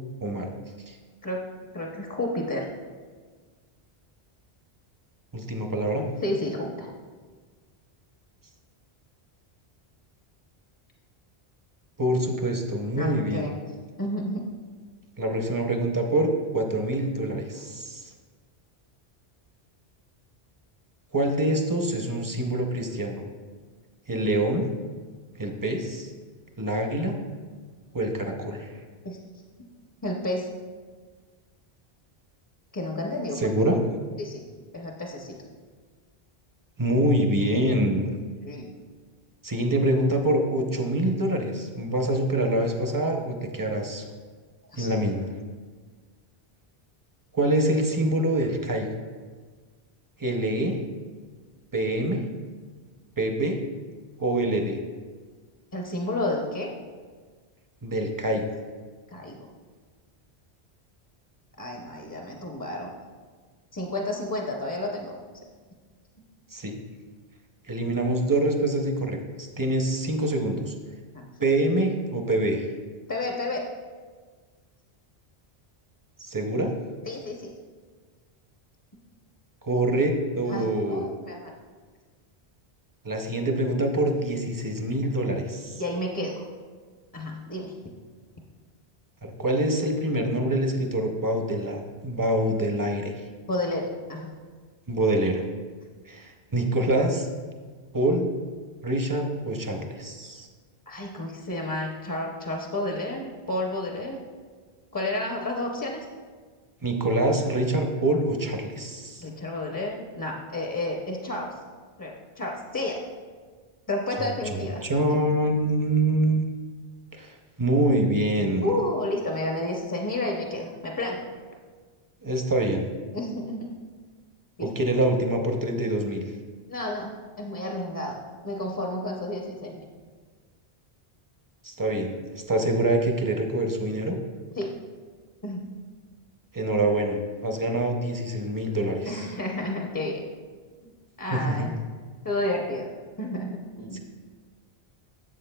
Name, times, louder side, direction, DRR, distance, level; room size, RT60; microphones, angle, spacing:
voice 1, 1.7-2.7 6.2-6.9 13.0-13.5 14.0-14.5 29.0-29.2 30.0-30.5 32.7-33.5 34.2-34.4 34.7-35.4 38.4-38.7 44.7-44.9 55.7-56.7 59.1-59.4 61.6-62.9 63.7-65.1 71.1-71.2 73.1-73.7 77.1-77.5 80.5-81.5 85.8-86.4 87.1-87.7 93.5-94.3 100.9-104.2 104.9-106.1 109.2-111.5 112.0-113.0 113.9-114.8 118.6-121.3 123.1-123.7 124.6-124.7 126.7-127.1 127.4-129.9 134.6-134.8 135.4-135.6 139.1-140.2 140.8-140.9 141.2-141.7 142.2-142.9 143.2-144.0, left 1 dB, 25° left, 0 dB, 0.5 m, -31 dB
voice 2, 5.3-6.1 12.0-13.5 15.2-18.0 21.1-23.2 24.1-24.7 25.4-26.1 26.6-27.2 27.9-28.7 33.4-33.8 36.8-38.2 39.4-44.1 44.8-45.3 47.3-48.9 50.2-50.8 51.7-52.2 53.2-53.6 54.2-54.8 57.8-58.4 66.5-66.8 67.7-70.7 71.4-72.7 76.2-76.7 79.6-81.1 83.0-85.8 89.2-93.1 94.9-95.4 96.1-97.3 97.9-98.3 98.8-100.5 106.8-109.2 114.2-116.4 117.1-118.7 122.2-122.8 124.6-126.3 131.6-132.1 132.5-134.2 136.5-139.3 141.3-141.7 143.9-144.0, right 1 dB, 25° right, 3 dB, 0.5 m, -25 dB
11.0 x 7.4 x 2.2 m, 1.5 s
omnidirectional pair, 1.1 m